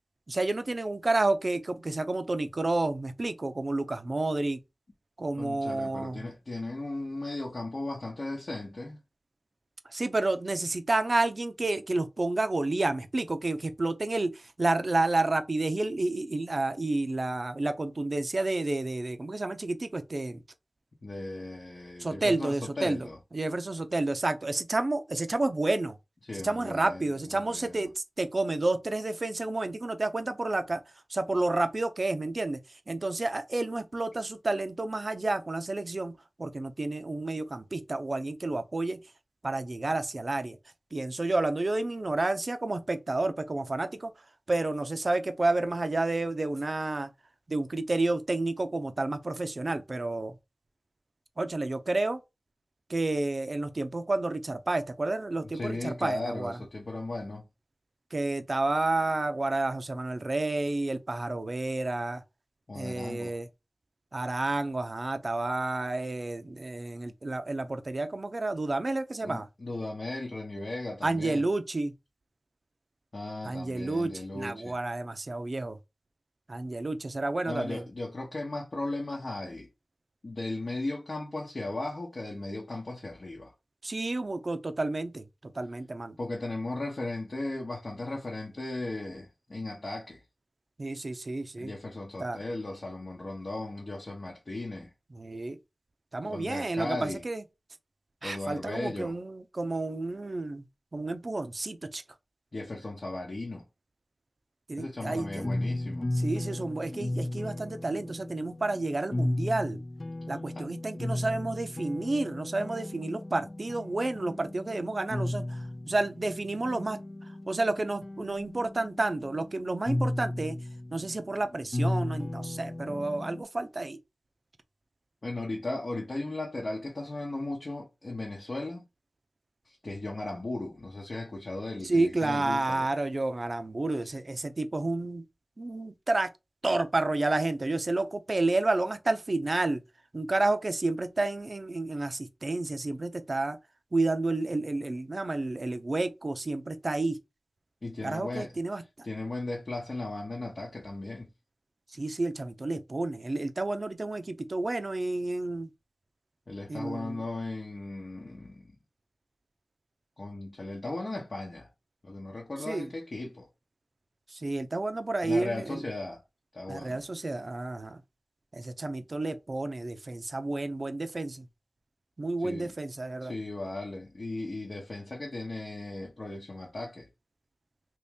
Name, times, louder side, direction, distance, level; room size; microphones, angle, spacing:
voice 1, 0.3-4.6 5.2-6.3 9.8-20.4 22.0-23.1 23.3-26.0 26.4-30.8 31.1-32.6 32.9-39.0 39.4-40.6 40.9-44.1 44.5-47.1 47.5-50.3 51.4-52.2 52.9-56.5 58.1-62.2 62.7-63.5 64.1-69.5 71.0-71.9 73.4-75.8 76.5-77.8 83.8-86.2 90.8-91.7 92.2-92.4 95.1-95.6 96.1-97.4 98.2-100.6 100.9-102.0 104.7-105.5 106.2-109.8 110.3-120.6 120.9-124.0 131.8-135.3 135.6-136.3 136.6-139.8 140.1-143.6 143.9-147.2 148.0-149.1 151.9-155.7 156.7-157.2 162.7-162.9 164.3-165.9 166.7-168.0 168.5-171.5 172.2-173.3, right 2 dB, 55° right, 0.5 m, -30 dB
voice 2, 5.4-9.0 21.0-23.2 26.2-27.9 55.5-57.5 62.7-63.4 69.2-71.4 73.1-74.8 77.5-79.7 80.2-83.5 86.2-90.2 91.6-94.9 96.2-97.2 98.2-99.1 102.5-103.7 104.8-106.1 110.5-110.7 125.2-128.9 129.6-132.9 147.8-148.5 149.0-151.3 156.5-158.7 160.2-161.7 162.0-163.5 165.2-166.2 166.5-167.0 172.4-172.7 173.2-177.1, left 2 dB, 60° left, 0.9 m, -36 dB
sound 1, 105.0-123.4, left 1 dB, 45° left, 0.4 m, -35 dB
3.0 x 2.7 x 3.5 m
wide cardioid pair, 55°, 0 cm